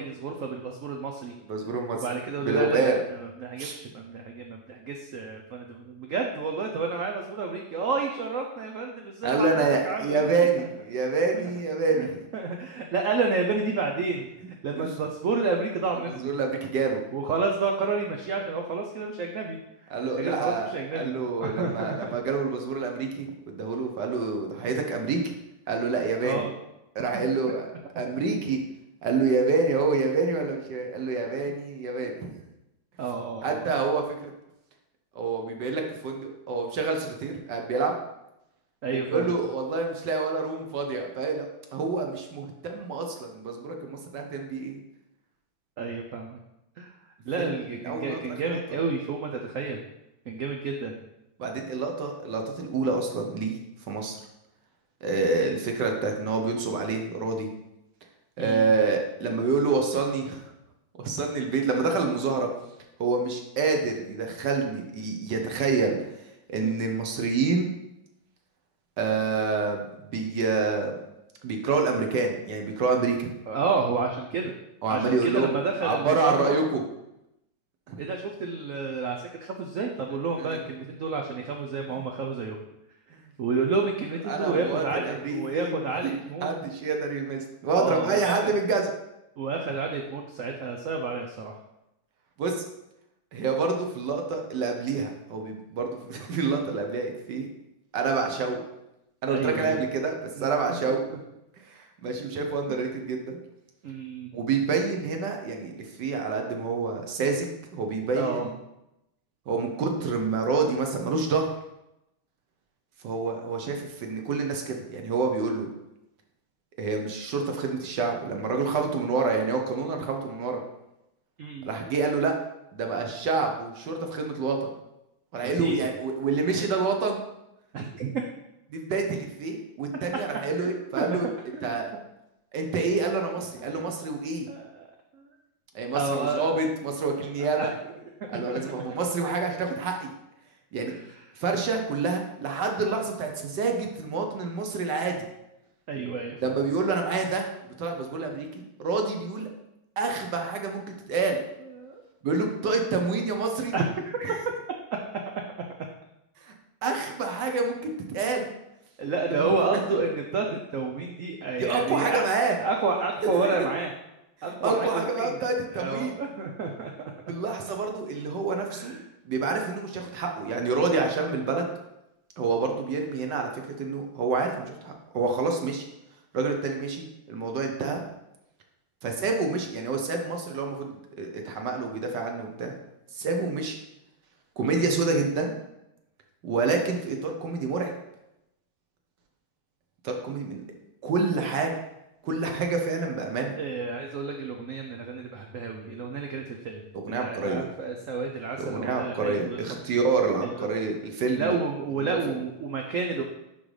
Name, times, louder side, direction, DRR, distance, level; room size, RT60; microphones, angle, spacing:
voice 1, 0.0-1.3 1.9-10.3 11.9-12.1 12.3-14.3 14.6-16.3 17.1-19.6 19.8-22.2 26.2-26.5 27.1-27.5 32.0-32.2 33.0-33.7 38.8-39.4 42.4-42.5 45.8-46.4 46.8-46.9 47.2-49.8 50.3-51.0 58.4-58.7 66.6-66.7 73.5-74.5 74.9-76.5 78.0-82.6 83.4-86.5 87.7-88.5 89.4-91.6 99.3-99.8 100.4-101.0 102.7-102.9 103.8-104.3 108.1-108.5 121.4-121.8 125.4-125.7 127.7-128.2 130.5-131.8 133.6-133.9 134.5-134.9 135.1-135.3 135.9-136.6 137.6-137.7 138.3-138.9 140.9-141.1 145.9-146.6 151.8-152.0 153.7-154.3 159.0-162.3 162.6-163.9 164.4-165.4 165.7-166.9 168.7-169.0 193.5-196.8 197.2-199.8 200.4-200.8 201.4-203.2, right 4 dB, 85° right, 2 dB, 0.7 m, -30 dB
voice 2, 1.5-2.0 2.4-3.0 3.6-3.8 9.2-12.2 14.8-14.9 16.0-17.0 19.9-25.2 25.7-26.4 26.9-27.7 28.0-28.6 29.0-32.3 33.4-34.3 35.1-37.9 38.9-44.8 47.4-47.5 47.8-48.2 48.4-48.8 51.4-53.6 53.9-54.2 55.0-57.5 58.4-60.4 61.0-62.5 63.0-66.0 66.5-67.7 69.0-71.0 71.4-73.3 74.8-75.6 75.8-76.8 77.9-78.0 80.4-80.6 83.1-83.2 84.3-85.7 86.0-86.1 86.4-88.9 92.4-92.6 93.3-97.5 97.9-98.6 99.2-101.0 101.7-103.4 104.3-108.5 109.5-111.5 113.0-115.7 116.8-120.6 121.6-122.3 122.7-124.7 125.3-127.2 128.7-131.3 131.6-131.9 132.5-134.5 135.7-137.7 138.3-140.1 140.7-140.9 141.4-145.2 146.4-149.5 150.0-150.8 151.1-151.4 152.2-153.7 154.2-154.4 156.5-156.6 156.8-158.5 159.3-159.5 161.6-162.6 164.6-166.2 167.3-168.9 169.2-171.7 172.4-175.9 176.3-178.0 179.0-182.7 183.1-183.8 184.6-185.5 186.4-187.9 190.0-190.6 191.0-191.8 192.2-193.5 197.1-197.6 198.6-201.6 202.0-202.2, right 4 dB, 65° right, 3 dB, 1.4 m, -27 dB
9.9 x 3.8 x 3.2 m, 0.87 s
omnidirectional pair, 2.1 m